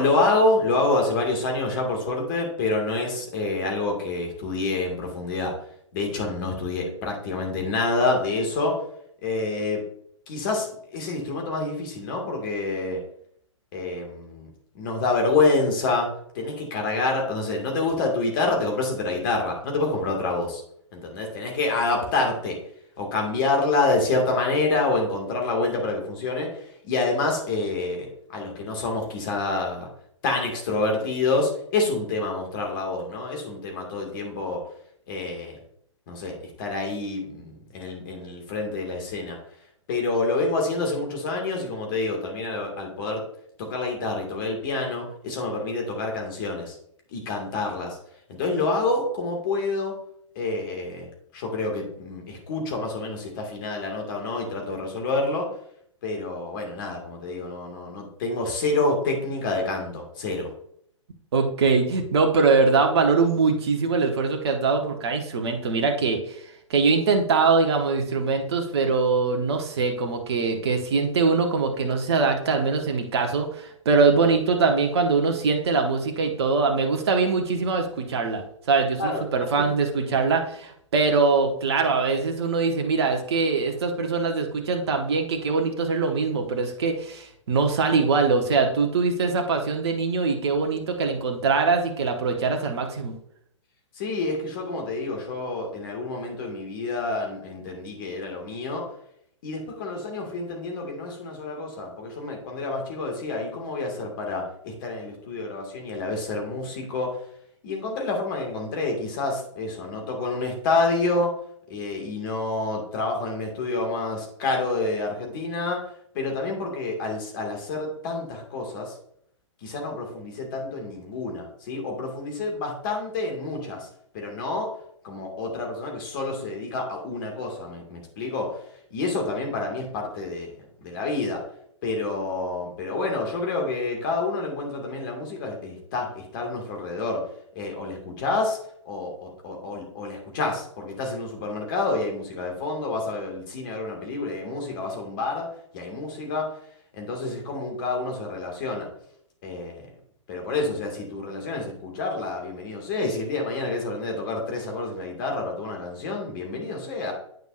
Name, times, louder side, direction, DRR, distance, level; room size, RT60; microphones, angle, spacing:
voice 1, 0.0-5.5 5.9-8.8 9.2-9.8 10.3-13.0 13.7-14.5 14.8-16.1 16.3-20.6 20.9-22.6 23.0-26.5 26.8-29.9 30.2-34.6 35.1-35.6 36.1-39.4 39.9-43.2 43.6-46.8 47.1-48.0 48.3-50.0 50.4-51.1 51.3-55.5 56.0-60.5 79.0-79.2 79.6-79.7 94.0-98.9 99.4-107.2 107.6-111.3 111.7-115.8 116.1-118.9 119.6-123.9 124.1-124.7 125.0-128.5 128.9-130.5 130.8-131.4 131.8-137.2 137.6-138.6 138.9-146.5 147.0-148.9 149.4-149.9 150.3-157.1, left 3 dB, 40° left, 1 dB, 2.0 m, -27 dB
voice 2, 61.3-66.4 66.7-93.1, right 4 dB, 55° right, 3 dB, 1.1 m, -23 dB
9.2 x 5.3 x 2.5 m, 0.68 s
figure-of-eight pair, 120°, 16 cm